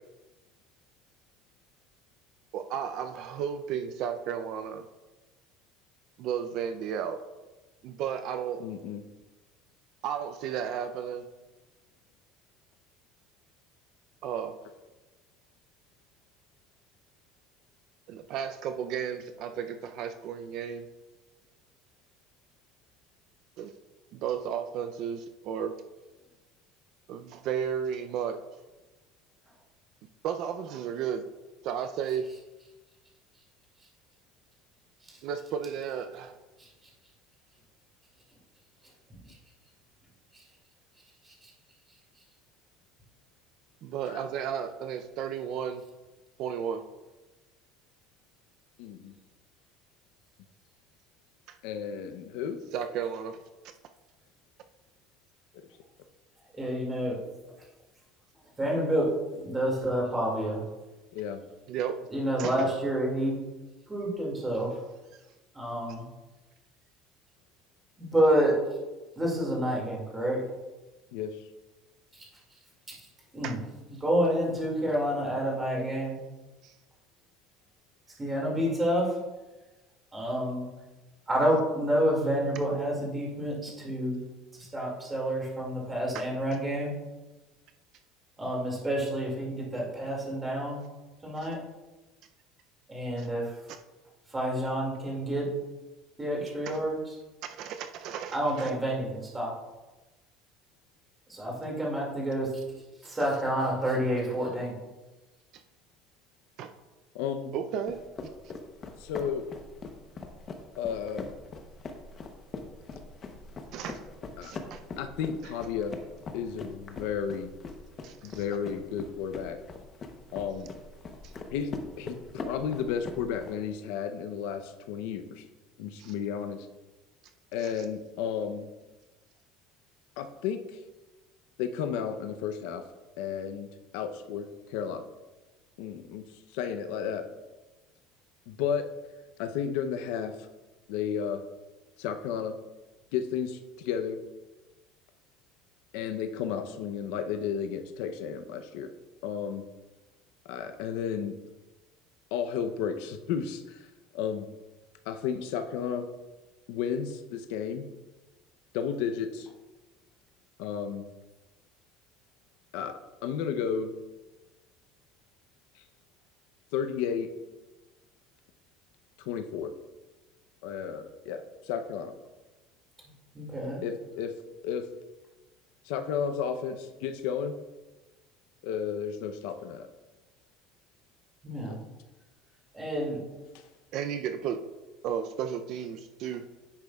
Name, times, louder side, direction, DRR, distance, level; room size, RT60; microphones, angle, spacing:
voice 1, 2.5-4.9 6.2-7.2 7.8-8.6 10.0-11.2 14.2-14.6 18.1-20.9 23.6-23.7 24.1-25.7 27.1-28.4 30.2-31.2 31.6-32.2 35.2-36.4 43.8-45.8 46.4-46.8 51.5-51.6 52.7-53.4 61.7-62.0 62.4-62.5 73.4-73.5 76.6-76.7 93.2-93.3 97.4-98.7 106.6-106.7 107.5-108.0 113.7-114.0 114.4-114.8 118.0-118.4 121.2-121.3 126.0-126.1 127.6-127.9 183.9-184.6 185.0-186.4, right 8 dB, 50° right, 8 dB, 0.4 m, -33 dB
voice 2, 8.6-9.0 44.1-44.2 48.8-49.1 51.6-52.6 55.5-55.6 61.1-61.4 71.1-71.4 107.1-107.5 109.0-109.5 110.8-111.3 114.4-114.5 115.0-116.0 116.3-117.5 118.2-119.6 120.3-120.7 121.5-125.4 125.8-126.7 127.5-128.7 130.2-130.8 131.6-132.8 133.2-133.7 133.9-135.0 135.8-136.2 136.5-137.3 138.5-138.9 139.4-140.5 140.9-141.4 142.0-142.5 143.1-144.2 145.9-148.9 149.2-149.6 150.4-151.4 152.3-153.9 154.1-154.5 155.1-156.1 156.7-157.9 158.7-159.5 160.6-161.0 162.7-163.9 165.8-165.9 166.7-167.3 169.2-169.7 170.6-172.1 173.8-174.4 174.6-174.9 175.8-177.6 178.6-179.9 183.5-183.7, left 7 dB, 80° left, 8 dB, 0.6 m, -33 dB
voice 3, 56.5-57.2 58.6-60.6 62.1-63.4 63.9-64.8 65.5-66.1 68.0-68.6 69.2-70.5 72.1-72.3 72.9-73.0 73.3-73.6 74.0-76.2 78.2-79.2 80.1-80.6 81.3-84.2 84.5-87.0 88.4-90.8 91.2-91.6 92.9-93.6 94.3-95.5 96.2-97.2 98.3-99.5 101.3-102.6 103.0-104.8 173.3-173.8 181.4-181.8 182.7-183.2, right 1 dB, 15° right, -2 dB, 2.2 m, -29 dB
sound 1, 107.9-123.5, left 3 dB, 25° left, 0.8 m, -42 dB
10.0 x 8.2 x 2.3 m, 1.1 s
cardioid pair, 160°, 0 cm